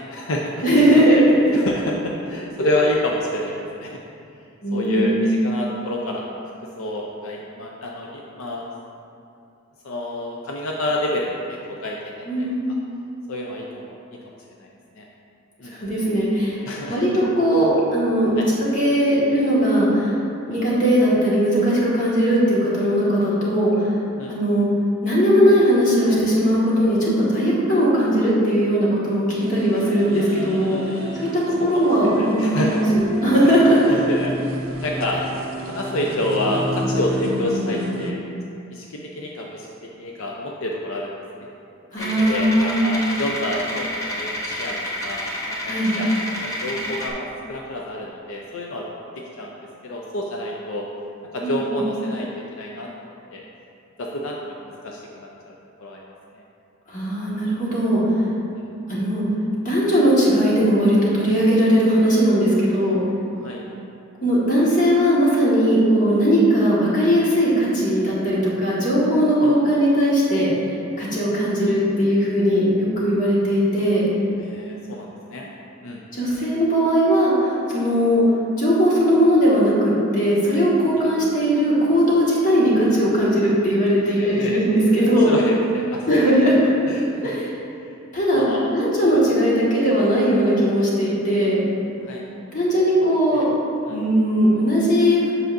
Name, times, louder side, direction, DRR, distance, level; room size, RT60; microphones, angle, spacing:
voice 1, 0.0-1.2 1.5-3.9 4.7-6.3 6.8-8.6 9.8-12.5 13.3-14.0 14.2-14.3 14.6-14.7 15.0-15.1 15.6-15.7 16.7-17.0 18.4-18.5 20.5-20.6 24.2-24.3 30.1-32.8 33.9-34.3 34.8-35.2 35.6-38.3 38.7-41.1 42.0-46.1 46.4-48.9 49.2-49.5 49.8-50.9 51.3-53.4 54.0-55.5 55.8-56.0 56.3-56.4 58.5-58.7 63.4-63.6 69.4-69.5 74.4-75.5 75.8-76.0 84.0-84.6 84.9-86.3 86.9-87.4 88.3-88.7 89.1-89.3 92.0-92.2 93.3-93.4 93.9-94.0, left 1 dB, 80° left, -1 dB, 0.5 m, -29 dB
voice 2, 0.6-1.3 2.6-2.7 4.6-5.2 12.2-12.6 15.7-16.6 16.9-18.3 18.7-20.1 20.4-23.9 24.3-24.7 25.0-30.8 31.1-31.3 31.6-33.9 41.9-42.8 45.7-45.9 51.4-51.8 56.9-58.0 58.9-59.2 59.6-63.0 64.2-70.5 71.0-74.0 76.1-78.2 78.6-85.3 86.1-86.7 87.2-87.5 88.1-88.4 88.7-91.6 92.5-93.5 93.9-95.3, equal, 40° left, -7 dB, 1.6 m, -19 dB
sound 1, 29.4-38.1, equal, 75° right, 0.6 m, -30 dB
sound 2, 42.0-47.1, equal, 15° left, 0.6 m, -29 dB
7.8 x 6.2 x 2.5 m, 2.6 s
head